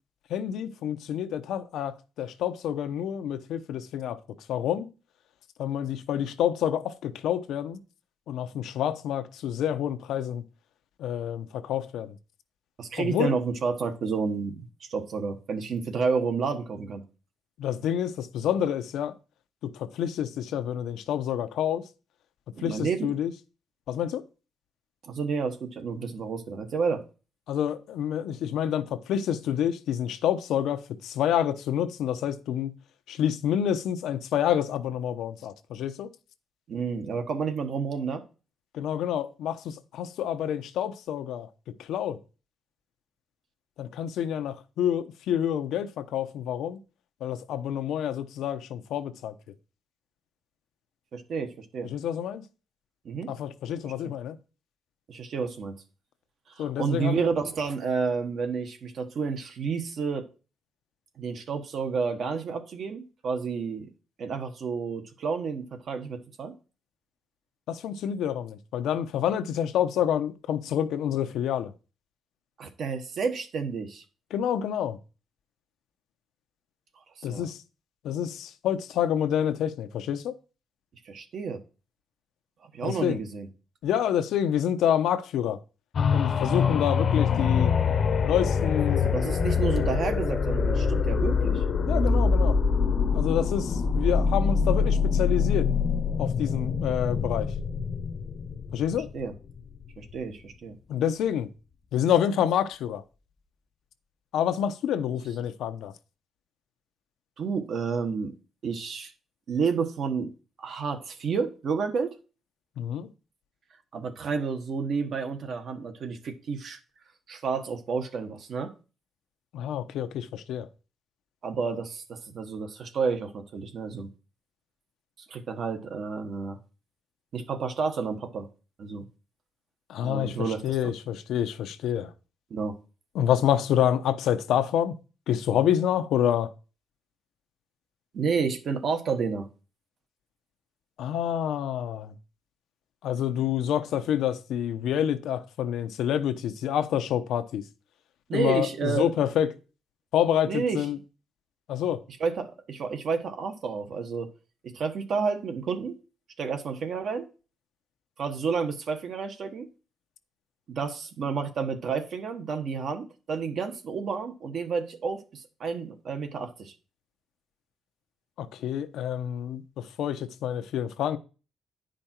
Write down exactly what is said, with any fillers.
Handy funktioniert der, Ta äh, der Staubsauger nur mit Hilfe des Fingerabdrucks. Warum? Weil, man die, weil die Staubsauger oft geklaut werden und auf dem Schwarzmarkt zu sehr hohen Preisen äh, verkauft werden. Was kriege ich denn auf dem Schwarzmarkt für so einen Staubsauger, wenn ich ihn für drei Euro im Laden kaufen kann? Das Ding ist, das Besondere ist ja, du verpflichtest dich ja, wenn du den Staubsauger kaufst, verpflichtest du dich. Was meinst du? Achso, nee, alles gut, ich habe nur ein bisschen vorausgedacht. Ja, weiter. Also, ich, ich meine, dann verpflichtest du dich, diesen Staubsauger für zwei Jahre zu nutzen. Das heißt, du schließt mindestens ein Zwei-Jahres-Abonnement bei uns ab. Verstehst du? Mm, aber da kommt man nicht mehr drum rum, ne? Genau, genau. Machst du's, hast du aber den Staubsauger geklaut, dann kannst du ihn ja nach höher, viel höherem Geld verkaufen. Warum? Weil das Abonnement ja sozusagen schon vorbezahlt wird. Verstehe, ich verstehe. Verstehst du, was du meinst? Mhm. Ach, verstehst du, was ich meine? Ich verstehe, was du meinst. So, und, und wie wäre das dann, ähm, wenn ich mich dazu entschließe, den Staubsauger gar nicht mehr abzugeben? Quasi einfach so zu klauen, den Vertrag nicht mehr zu zahlen? Das funktioniert wiederum nicht, weil dann verwandelt sich der Staubsauger und kommt zurück in unsere Filiale. Ach, der ist selbstständig? Genau, genau. Oh, das, das, ja. ist, das ist heutzutage moderne Technik, verstehst du? Ich verstehe. Habe ich auch deswegen, noch nie gesehen. Ja, deswegen, wir sind da Marktführer und versuchen da wirklich die neuesten... Also das ist nicht nur so dahergesagt, sondern das stimmt ja wirklich. Ja, genau, genau. Also das ist, wir haben uns da wirklich spezialisiert auf diesen äh, Bereich. Verstehst du? Ich verstehe, ich verstehe, ich verstehe. Und deswegen, wir sind auf jeden Fall Marktführer. Aber was machst du denn beruflich, wenn ich fragen darf? Du, ähm, ich lebe von Hartz vier, Bürgergeld. Mhm. Aber treibe so nebenbei unter der Hand natürlich fiktiv sch schwarz auf Baustellen was, ne? Ah, okay, okay, ich verstehe. Aber das, das, also das versteuere ich auch natürlich, ne? Also, das kriegt dann halt äh, nicht Papa Staat, sondern Papa. Also, ah, ich verstehe, ich verstehe, ich verstehe. Genau. Und was machst du dann abseits davon? Gehst du Hobbys nach, oder? Nee, ich bin Afterdiener. Ah, also du sorgst dafür, dass die Reality von den Celebrities, die Aftershow-Partys, nee, immer ich, äh, so perfekt vorbereitet nee, sind. Ich, Ach so. Ich weiter, ich, ich weiter After auf. Also ich treffe mich da halt mit dem Kunden, stecke erstmal einen Finger rein, quasi so lange bis zwei Finger reinstecken. Das mache ich dann mit drei Fingern, dann die Hand, dann den ganzen Oberarm und den weite ich auf bis ein Meter achtzig. Okay, ähm, bevor ich jetzt meine vielen Fragen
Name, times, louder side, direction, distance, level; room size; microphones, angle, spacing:
voice 1, 0.3-4.2 4.5-4.9 5.6-7.8 8.3-10.4 11.0-12.2 13.0-13.4 17.6-19.1 19.6-21.8 22.6-23.3 23.9-24.2 27.5-32.7 33.1-36.1 38.7-41.5 41.8-42.2 43.8-46.8 47.2-49.3 51.8-52.4 53.3-54.4 56.6-57.3 67.7-71.7 74.3-75.0 77.2-77.6 78.0-80.4 82.8-83.2 83.8-85.6 86.1-87.7 88.2-89.0 91.9-92.6 93.1-95.7 96.2-97.5 98.7-99.1 100.9-101.5 101.9-103.0 104.3-105.9 112.8-113.1 119.5-120.7 129.9-132.1 133.1-135.0 135.3-136.5 141.0-142.1 143.0-147.6 148.3-149.5 150.1-151.0 151.7-152.0 168.4-171.2, left 10 dB, 85° left, 0.8 m, -28 dB
voice 2, 12.8-17.0 22.6-23.1 25.0-27.0 36.7-38.2 51.1-51.9 53.0-53.3 53.8-54.1 55.1-55.7 56.6-60.3 61.2-63.9 64.2-66.5 72.6-74.0 77.2-77.5 81.0-81.6 82.6-83.5 88.9-91.6 99.1-99.3 100.0-100.8 107.4-108.3 108.6-109.1 109.5-110.3 110.6-112.1 113.9-116.8 117.3-118.7 121.4-124.1 125.3-126.6 127.3-128.5 128.8-129.0 130.0-130.9 132.5-132.7 138.1-139.5 148.3-149.0 150.4-150.8 152.2-154.3 154.6-156.0 156.4-157.3 158.2-159.7 160.7-166.7, right 5 dB, 55° right, 1.3 m, -30 dB
sound 1, 85.9-99.6 100.1-100.2, left 5 dB, 40° left, 0.8 m, -25 dB
10.0 x 5.2 x 4.4 m
cardioid pair, 145°, 0 cm